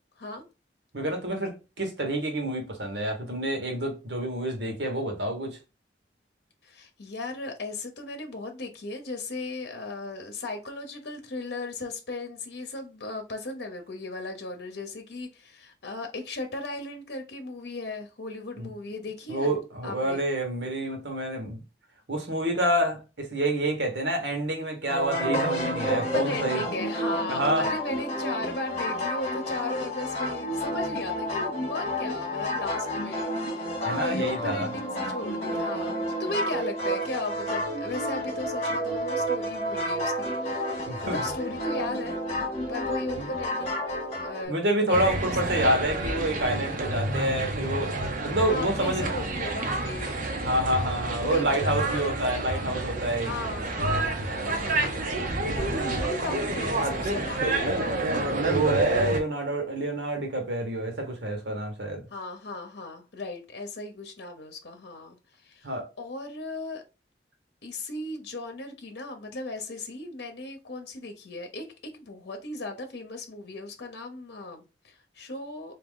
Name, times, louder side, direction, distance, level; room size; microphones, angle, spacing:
voice 1, 0.9-5.6 18.6-18.7 19.3-21.6 22.1-26.7 27.3-27.7 33.8-34.7 40.9-41.2 43.2-43.3 44.5-47.9 48.2-49.1 50.4-53.3 58.1-62.1 65.6-65.9, right 1 dB, 75° right, 1.3 m, -28 dB
voice 2, 6.6-19.6 19.8-20.2 25.9-42.2 42.7-43.8 44.2-44.6 44.9-45.4 48.5-50.2 51.2-52.0 53.2-54.1 54.4-54.8 55.5-57.9 62.1-65.7 66.0-66.8 67.6-75.8, left 2 dB, 70° left, 0.8 m, -36 dB
sound 1, 24.9-44.4, equal, 40° left, 1.7 m, -30 dB
sound 2, 44.9-59.2, right 2 dB, 50° right, 0.8 m, -29 dB
3.6 x 2.9 x 3.6 m
head